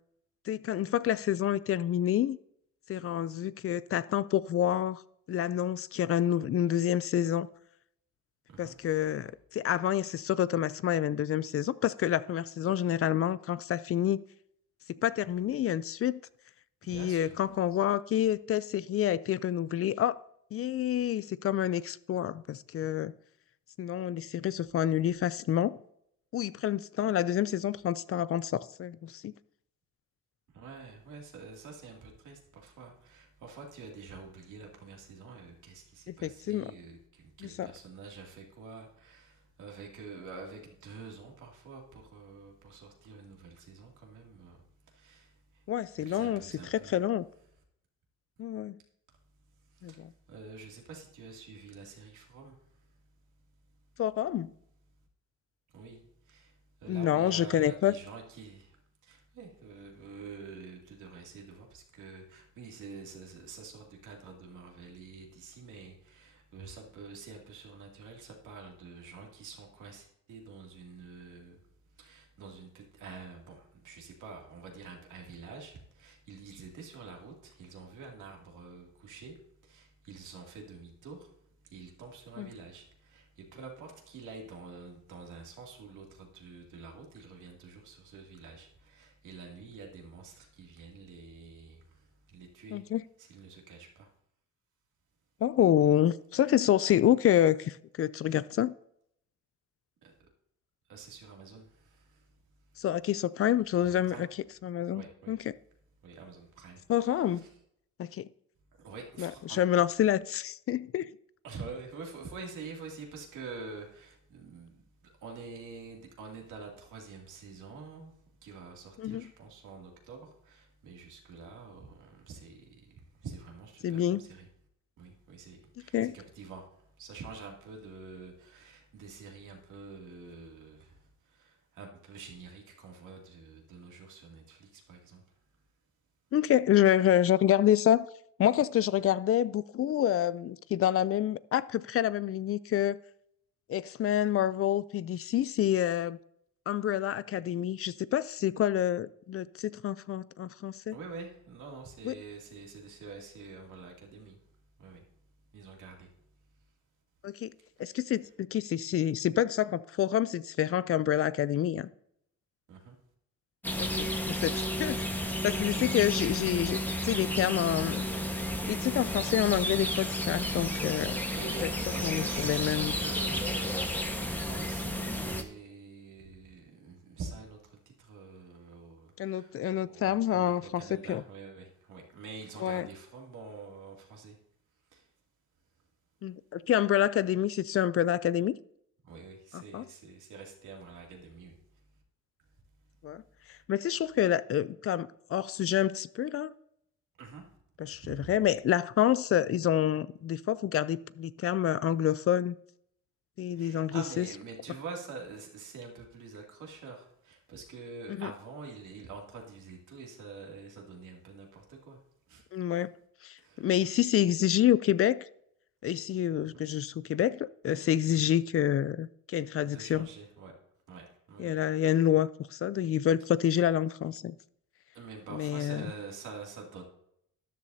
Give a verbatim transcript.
Tu sais, quand une fois que la saison est terminée, c'est rendu que tu attends pour voir l'annonce qu'il y aura une, nou- une deuxième saison. Parce que, tu sais, avant, il- c'est sûr, automatiquement, il y avait une deuxième saison. Parce que la première saison, généralement, quand ça finit, c'est pas terminé, il y a une suite. Bien Puis euh, sûr. quand on voit, OK, telle série a été renouvelée, ah, yeah, c'est comme un exploit. Parce que sinon, les séries se font annuler facilement. Ou ils prennent du temps. La deuxième saison prend du temps avant de sortir aussi. Ouais, ouais, ça, ça, c'est un peu triste parfois. Parfois, tu as déjà oublié la première saison. Euh, qu'est-ce qui s'est Effectivement. passé? Euh, que- C'est quel ça. personnage a fait quoi? Avec, euh, avec deux ans parfois pour, euh, pour sortir une nouvelle saison quand même. euh, Ouais, c'est C'est un long, peu c'est ça, très, quoi. très long. Ouais, ouais. Mais bon. Euh, je sais pas si tu as suivi la série From. Forum? Oui. Euh, Là où il Non, y je connais a pas. des gens qui... Oui, euh, euh, tu devrais essayer de voir parce que oui, c'est, ça, ça- ça sort du cadre de Marvel et d'ici, mais euh, ça peut, c'est un peu surnaturel. Ça parle de gens qui sont coincés dans une, euh, dans une petite, un- bon, je sais pas, on va dire un, un village. Ils, ils étaient sur la route, ils ont vu un arbre euh, couché, ils ont fait demi-tour et ils tombent sur un village. Et peu importe qu'il aille dans, dans un sens ou l'autre de, de la route, il revient toujours sur ce village. Et la nuit, il y a des monstres qui viennent les, les tuer Ok. s'ils ne se cachent pas. Oh, ça, c'est sur, c'est où que, que, que tu regardes ça? Ah, c'est sur Amazon. Sur, ok, sur Prime? Sur, Amazon Prime. ok, sur Amazon. Oui, oui, Ok. oui, Amazon Prime. Forum? Ok. Oui, Ben, je vais me lancer là-dessus. il faut, faut essayer, faut essayer parce que euh, on est, on est à la troisième saison qui va sortir, je Mhm. pense, en octobre. Mais jusque-là, euh, c'est, c'est vraiment C'est super bien. comme série. Oui, oui, c'est, c'est Ok. captivant. Ça change un peu de, des séries un peu, euh, un peu génériques qu'on voit de, de nos jours sur Netflix, par exemple. Ok, je, je, je regardais ça. Moi, qu'est-ce que je regardais beaucoup, euh, qui est dans la même, à peu près la même lignée que X-Men, Marvel, puis D C, c'est euh, Umbrella Academy. Je sais pas si c'est quoi le, le titre en, fran- en français. Oui, oui, non, non, Oui. c'est, c'est, c'est, c'est, ouais, c'est, euh, voilà, l'Académie. Oui, oui, ils ont gardé. Ok. Est-ce que c'est, ok, c'est, c'est, c'est pas du ça qu'un forum, c'est différent qu'Umbrella Academy, hein? Mhm. Ok. C'est ça. Parce que je sais que j'ai, j'ai, j'ai- tu sais, les termes en, les titres en français et en anglais, des fois, diffèrent. Donc, euh, je veux être sûre qu'on est sur les mêmes. C'est ça, un autre titre Un autre, un euh, autre au- terme au, en au français, puis Canada. on- Oui, oui, oui. Mais ils ont gardé ouais. From en, en français. Mm. Puis Umbrella Academy, c'est-tu Umbrella Academy Oui, oui, en c'est, France? c'est, c'est resté à l'Académie, oui. Ouais. Mais tu sais, je trouve que, la- euh, comme hors sujet un petit peu, là, Mhm. parce que c'est vrai, mais la France, euh, ils ont, des fois, vous gardez p- les termes euh, anglophones, et les Ah, mais, anglicismes. mais tu Ouais. vois, ça, c'est un peu plus accrocheur. Parce que Mhm. avant, il, il en traduisait tout et ça, et ça donnait un peu n'importe quoi. Ouais. Mais ici, c'est exigé au Québec. Ici, euh, que je suis au Québec, là, euh, c'est exigé que, qu'il y ait une De traduction. changer, ouais. Ouais, Il y a, ouais. la- il y a une loi pour ça. Donc, ils veulent protéger la langue française. Mais parfois, Mais, euh, ça, ça, ça donne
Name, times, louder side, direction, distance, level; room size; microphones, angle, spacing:
voice 1, 0.5-2.4 2.9-5.0 5.3-7.5 8.6-14.2 14.9-16.2 16.9-20.2 20.5-23.1 23.8-25.8 26.3-29.3 36.1-36.7 37.4-37.7 45.7-46.4 46.9-47.3 48.4-48.8 49.8-50.1 54.0-54.5 56.9-57.9 82.4-82.5 92.7-93.0 95.4-98.7 102.8-104.3 104.6-105.4 106.9-107.5 108.0-108.3 109.2-111.1 119.0-119.3 123.8-124.2 125.9-126.1 136.3-138.1 138.4-143.0 143.7-146.2 146.7-151.0 152.0-152.1 157.2-157.5 157.8-161.9 163.8-168.0 168.7-171.2 172.0-172.9 179.2-180.8 181.1-181.2 182.6-182.9 186.2-188.6 189.5-189.8 193.0-193.2 193.5-196.5 197.8-202.5 203.4-204.3 208.2-208.3 212.5-212.9 213.2-215.3 215.8-220.1 221.4-224.3 225.3-225.9, left 11 dB, 50° left, 0.4 m, -28 dB
voice 2, 16.8-17.5 30.5-45.7 46.0-46.9 49.7-53.0 55.7-58.8 59.0-71.6 71.9-79.4 79.6-81.4 81.6-92.8 93.2-94.1 100.0-100.1 100.9-102.3 103.8-104.2 104.9-105.4 106.0-107.5 108.8-109.6 111.4-118.1 118.4-124.5 125.0-135.2 150.9-154.4 154.8-155.0 155.5-156.1 162.7-163.0 165.7-165.9 171.3-184.4 184.9-185.1 189.0-192.0 193.5-193.6 197.2-197.5 198.0-198.3 203.5-212.0 212.3-212.5 213.4-213.7 216.5-216.6 218.1-218.3 219.6-220.5 220.9-221.6 224.9-226.8, right 4 dB, 80° right, 2.7 m, -47 dB
sound 1, 163.6-175.4, equal, 5° left, 1.3 m, -32 dB
13.0 x 10.5 x 2.8 m
cardioid pair, 90°, 30 cm